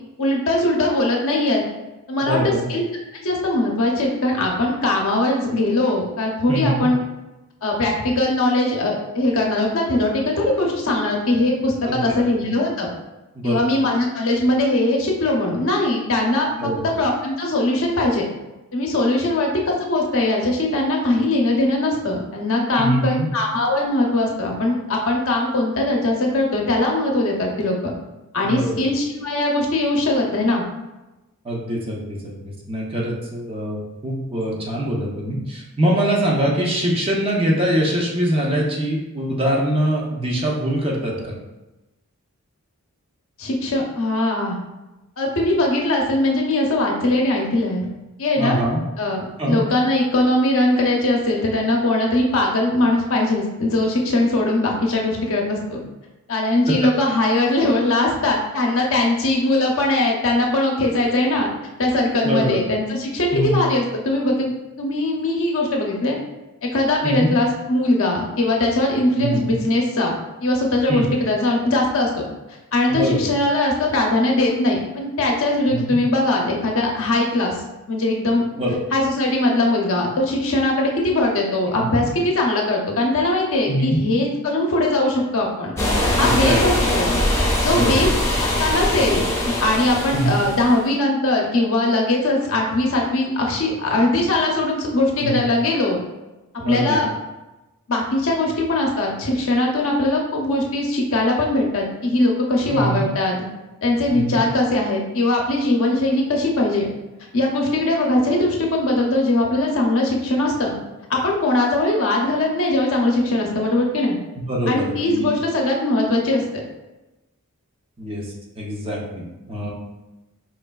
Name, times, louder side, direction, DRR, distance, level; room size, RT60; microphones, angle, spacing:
voice 1, 0.2-1.6 2.1-2.8 3.1-7.0 7.6-12.9 13.4-16.5 16.8-18.3 18.7-27.7 28.3-30.6 43.4-44.6 45.2-47.8 48.2-48.6 49.0-55.8 56.3-61.5 61.8-64.5 64.8-66.2 66.6-70.1 70.4-72.2 72.7-77.6 77.9-78.4 78.9-85.7 86.2-87.2 87.6-88.1 88.6-96.0 96.5-97.1 97.9-103.4 103.8-106.9 107.3-110.8 111.1-114.2 114.7-116.4, left 2 dB, 60° left, -1 dB, 0.7 m, -20 dB
voice 2, 2.2-2.7 6.5-6.9 11.8-12.0 13.3-13.6 16.6-16.9 22.8-23.3 28.4-28.8 31.4-41.4 48.4-48.8 49.4-49.6 56.7-56.8 62.2-62.6 63.3-63.6 67.0-67.3 69.2-69.5 70.9-71.1 72.9-73.3 75.7-76.0 78.6-78.7 81.8-82.0 83.7-84.0 86.2-86.8 87.7-88.1 90.1-90.4 95.2-95.4 96.6-97.0 102.7-103.0 104.1-104.4 114.5-115.2 118.0-119.7, right 1 dB, 25° right, -3 dB, 0.6 m, -23 dB
sound 1, 85.8-90.8, left 1 dB, 15° left, 0.7 m, -22 dB
4.5 x 3.2 x 2.3 m, 1.0 s
head